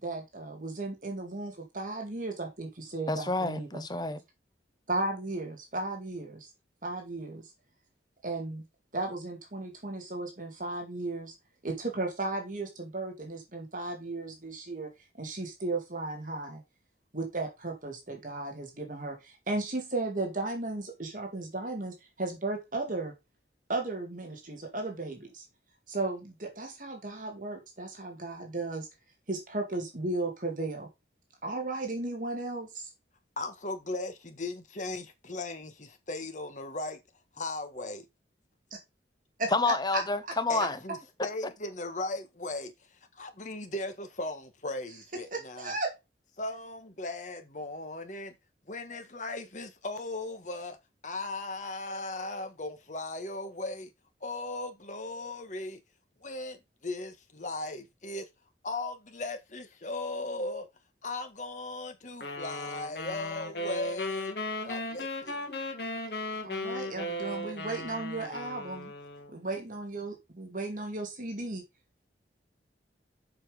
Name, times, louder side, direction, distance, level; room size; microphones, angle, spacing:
voice 1, 0.0-3.8 4.9-6.5 6.8-7.5 8.2-8.6 8.9-11.3 11.6-14.9 15.2-16.6 17.1-23.1 23.7-25.4 25.9-28.9 29.3-30.9 31.4-32.9 39.4-40.0 40.6-40.7 45.3-45.9 66.4-68.9 69.3-71.6, right 2 dB, 45° right, 2.2 m, -35 dB
voice 2, 3.1-4.2 39.5-40.8, left 3 dB, 25° left, 0.9 m, -29 dB
voice 3, 33.4-37.0 37.4-38.0 40.5-42.7 43.1-45.7 46.4-48.4 48.7-50.8 51.0-53.9 54.2-55.8 56.2-58.3 58.6-60.7 61.0-64.3 64.6-65.5, left 2 dB, 45° left, 1.7 m, -37 dB
sound 1, 62.2-69.4, left 1 dB, 65° left, 2.2 m, -36 dB
7.4 x 5.7 x 5.0 m
head